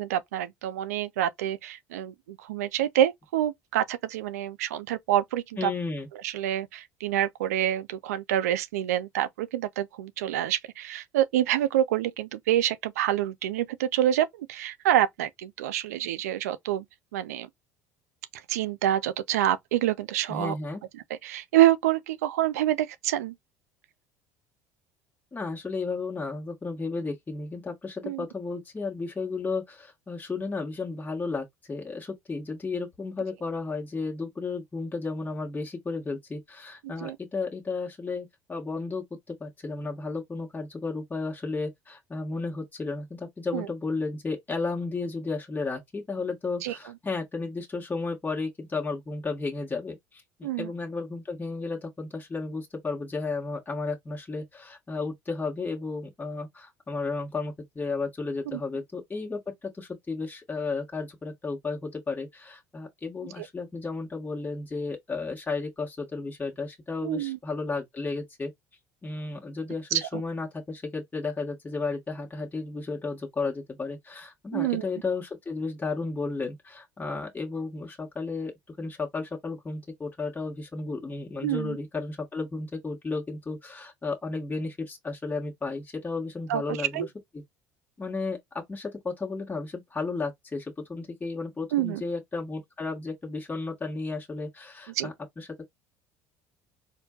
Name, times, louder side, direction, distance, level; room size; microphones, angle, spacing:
voice 1, 0.0-5.7 6.2-16.8 17.1-17.5 18.5-20.5 21.2-23.3 28.0-28.2 36.8-37.2 43.5-43.7 46.6-46.8 50.4-50.7 63.4-63.5 67.0-67.4 69.9-70.2 74.5-74.8 81.4-81.8 86.5-87.1 91.7-92.0 95.0-95.1, right 12 dB, 85° right, 0.4 m, -27 dB
voice 2, 5.6-6.1 20.3-20.8 25.3-68.5 69.0-87.1 87.3-87.4 88.0-95.7, left 3 dB, 20° left, 1.4 m, -33 dB
4.4 x 2.5 x 2.3 m
hypercardioid pair, 75°, 8 cm